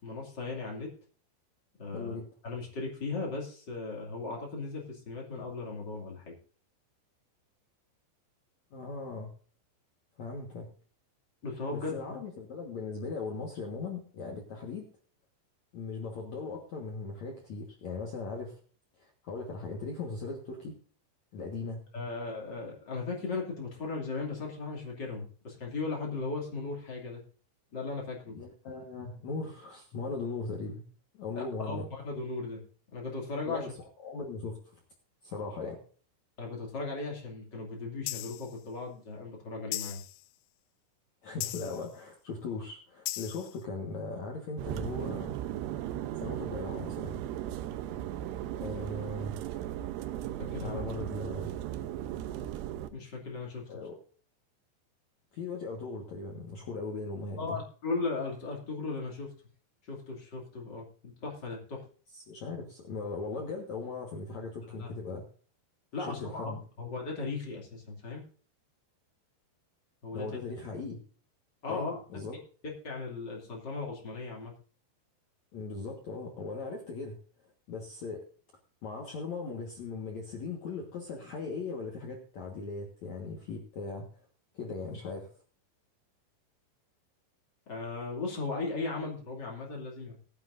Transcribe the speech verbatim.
منصة يعني على النت. حلو آه، جدا. انا مشترك فيها، بس آه، هو اعتقد نزل في السينمات من قبل رمضان ولا حاجة. اه، فهمت. بس هو بس بجد. العربي خد بالك بالنسبه لي او المصري عموما يعني بالتحديد مش بفضله اكتر من من حاجات كتير. يعني مثلا عارف، هقول لك على حاجه، انت ليك في المسلسلات التركي القديمه؟ آه آه انا فاكر ان انا كنت بتفرج زمان، بس انا بصراحة مش فاكرهم. بس كان في ولا حد اللي هو اسمه نور حاجة ده، ده اللي انا فاكره. يا نور، مهند ونور تقريبا، او نور لا، اه ومهند. مهند ونور ده انا كنت بتفرج لا عشان بس عمري ما شفته صراحه يعني. انا كنت بتفرج عليه عشان كانوا في الفيديو يشغلوه، فكنت بقعد زهقان بتفرج عليه معاهم. لا ما شفتوش. اللي شفته كان آه، عارف انت اللي هو سمك البياع مثلا، آه، مش فاكر ان على انا مر شفته. الزمان. مش فاكر ان انا شفته بصراحة. آه، في دلوقتي ارطغرل تقريبا مشهور قوي بين الامهات اه ده. ارطغرل، أرط- ارطغرل اللي انا شفته. شفته شفته اه تحفة، ده تحفة. بس مش عارف بس- ما- والله بجد اول ما اعرف ان في حاجه تركي ممكن لا تبقى لا، اصل شدت هو لحد. هو ده تاريخي اساسا، فاهم؟ هو ده هو ده تاريخي. تاريخ حقيقي. اه ايوه اه ده بالظبط. بيحكي عن السلطنة العثمانية عامة. بالظبط اه، هو انا عرفت كده. بس ما اعرفش هل هم مجس- مجسدين كل القصه الحقيقيه ولا في حاجات تعديلات يعني في بتاع كده، يعني مش عارف. آه بص، هو اي اي عمل درامي عامة لازم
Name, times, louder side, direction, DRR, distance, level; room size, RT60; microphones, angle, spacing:
voice 1, 0.0-0.9 1.8-2.1 2.4-6.3 11.4-12.0 21.9-27.2 27.7-28.4 31.4-32.6 32.9-33.7 36.4-40.0 50.4-50.8 52.9-53.7 57.4-59.3 59.9-61.8 64.8-64.9 65.9-66.5 66.8-68.2 70.0-70.3 71.6-72.0 72.6-74.5 87.7-90.2, left 3 dB, 30° left, -1 dB, 2.3 m, -37 dB
voice 2, 1.9-2.3 8.7-9.3 10.2-10.7 11.7-14.9 15.7-18.6 19.0-20.8 21.3-21.8 28.3-30.9 31.1-31.8 33.5-33.7 34.0-34.8 35.2-35.8 41.2-45.4 46.2-47.2 48.6-49.4 50.6-51.5 53.7-54.0 55.3-57.6 62.1-65.3 66.0-66.6 70.1-71.0 71.7-72.4 75.5-77.2 77.7-78.2 78.8-84.2 84.5-85.3, left 3 dB, 60° left, 1 dB, 1.9 m, -38 dB
sound 1, 38.1-38.5 39.7-40.2 41.4-41.9 43.1-43.5, left 17 dB, 85° left, 3.2 m, -37 dB
Late Night Car Drive, 44.6-52.9, right 12 dB, 80° right, 2.6 m, -37 dB
20.0 x 9.7 x 2.6 m, 0.43 s
omnidirectional pair, 5.6 m